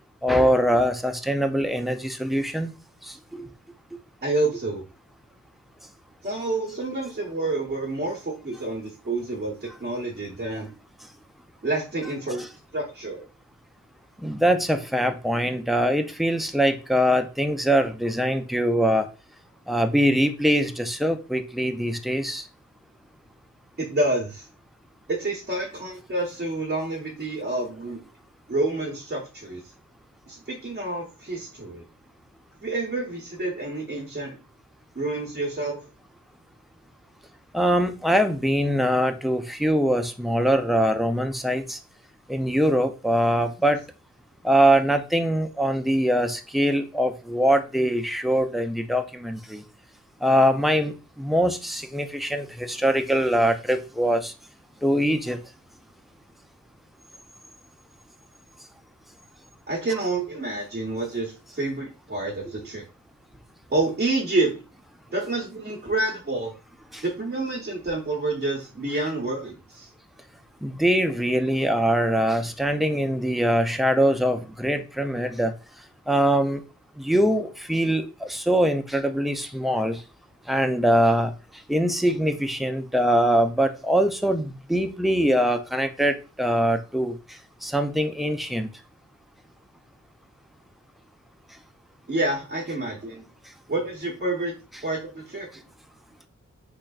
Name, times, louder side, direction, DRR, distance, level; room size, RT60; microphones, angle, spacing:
voice 1, 0.2-2.7 3.3-3.5 14.2-19.1 19.7-22.4 37.5-41.8 42.3-43.8 44.4-49.6 50.2-54.3 54.8-55.4 70.6-75.5 76.1-76.6 77.0-80.0 80.5-81.3 81.7-87.1 87.6-88.7, equal, ahead, 7 dB, 0.3 m, -23 dB
voice 2, 4.2-4.8 6.2-10.7 11.6-13.2 23.8-24.5 25.1-28.0 28.5-29.6 30.3-31.8 32.6-34.4 34.9-35.8 59.7-62.8 63.7-64.6 65.1-66.5 67.0-69.9 92.1-93.2 93.7-94.5 94.8-95.6, right 2 dB, 30° right, -3 dB, 0.9 m, -28 dB
3.4 x 3.3 x 2.3 m, 0.31 s
wide cardioid pair, 105°, 31 cm